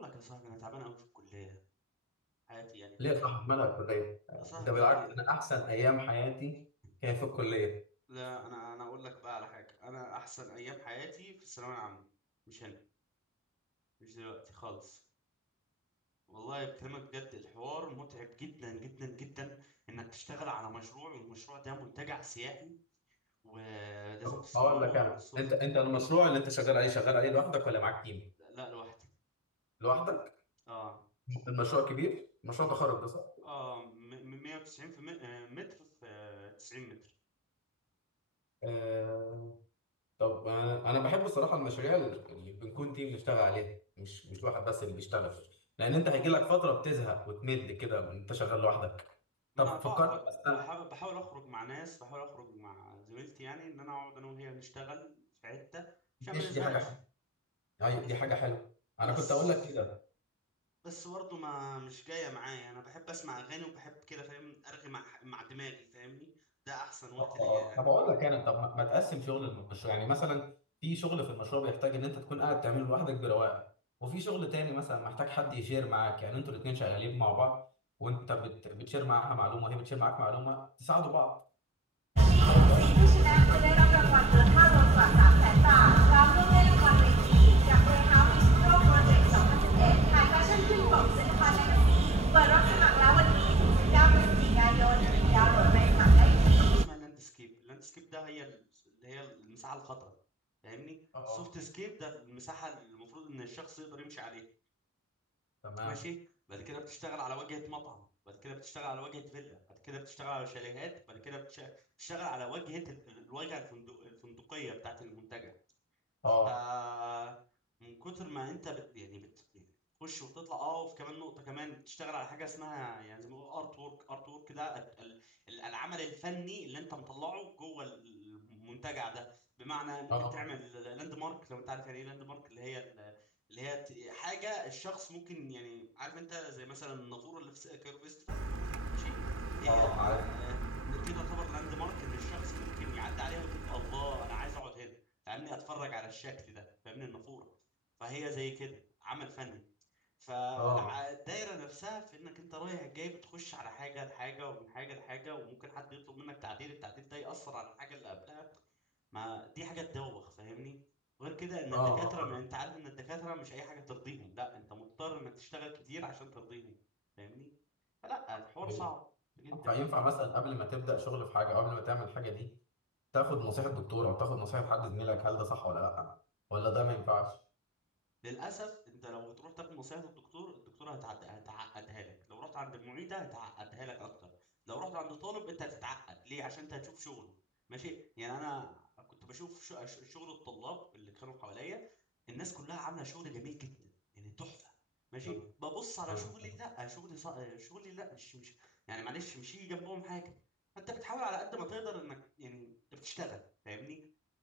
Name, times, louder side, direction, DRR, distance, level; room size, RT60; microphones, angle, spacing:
voice 1, 0.0-1.6 2.5-3.4 4.4-5.1 8.1-12.0 12.5-12.7 14.0-15.0 16.3-22.7 23.4-25.2 28.4-28.9 30.7-31.0 32.6-32.7 33.4-36.9 49.5-50.2 50.5-55.8 56.2-56.9 58.0-58.1 59.0-59.5 60.8-66.3 66.7-67.8 86.9-90.0 90.5-92.9 93.6-94.3 95.0-100.0 100.6-101.0 101.3-104.4 105.8-106.2 106.5-111.7 112.0-115.5 116.4-117.3 117.8-119.3 119.5-119.6 120.0-129.2 129.6-133.1 133.5-138.4 138.9-139.2 139.6-140.6 140.8-144.9 145.3-147.4 148.0-149.6 150.2-158.4 159.1-160.7 161.2-166.7 167.2-167.5 168.0-169.0 169.4-169.5 178.2-184.3 184.7-187.3 187.7-188.8 189.2-191.8 192.3-193.7 194.2-194.7 195.1-200.2 200.9-203.4 203.6-204.0, right 1 dB, 5° left, 1 dB, 6.3 m, -46 dB
voice 2, 3.0-4.0 4.3-6.5 7.0-7.7 24.2-25.1 25.4-28.2 29.8-30.2 31.3-32.1 32.4-33.2 38.6-39.5 40.2-43.7 44.0-45.3 45.8-48.9 49.6-49.7 50.0-50.1 50.4-50.6 56.3-56.8 57.8-58.6 59.0-59.9 67.2-70.4 70.8-73.6 74.0-77.6 78.0-81.3 82.2-83.8 101.1-101.4 105.6-105.9 116.2-116.5 130.1-130.2 139.7-140.2 150.6-150.9 161.7-162.1 168.7-168.8 169.5-172.5 173.1-176.1 176.5-177.3 195.2-195.3 196.1-196.2, left 2 dB, 55° left, 4 dB, 4.8 m, -32 dB
sound 1, 82.2-96.9, right 3 dB, 30° right, 0.7 m, -22 dB
Car, 138.3-144.6, right 2 dB, 65° right, 1.0 m, -39 dB
24.5 x 11.5 x 3.8 m, 0.35 s
head